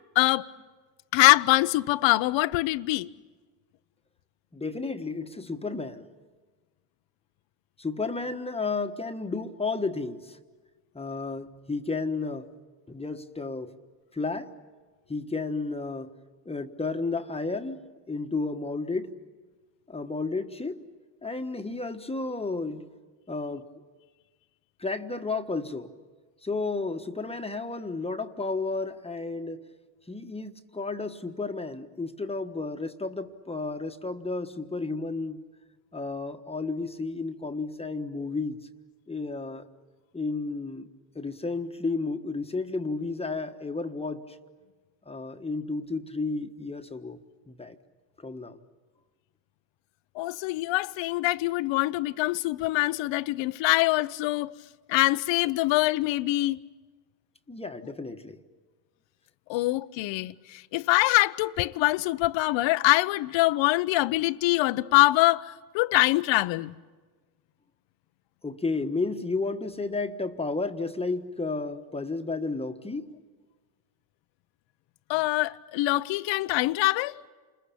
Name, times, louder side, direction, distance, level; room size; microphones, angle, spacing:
voice 1, 1.1-3.1 50.2-54.5 54.9-56.6 59.5-66.7 75.1-77.2, left 19 dB, 60° left, 0.8 m, -24 dB
voice 2, 4.5-6.0 7.8-10.4 10.9-12.5 12.9-13.7 14.1-14.5 15.1-16.1 16.4-17.8 18.1-19.2 19.9-20.8 21.2-22.9 23.3-23.7 24.8-25.9 26.4-29.6 30.1-35.4 35.9-38.6 39.1-39.7 40.1-40.9 41.1-44.4 45.1-47.2 47.5-47.8 48.2-48.6 57.5-58.4 68.4-73.1, left 3 dB, 10° left, 1.3 m, -32 dB
29.0 x 21.5 x 8.6 m
supercardioid pair, 85°, 50 cm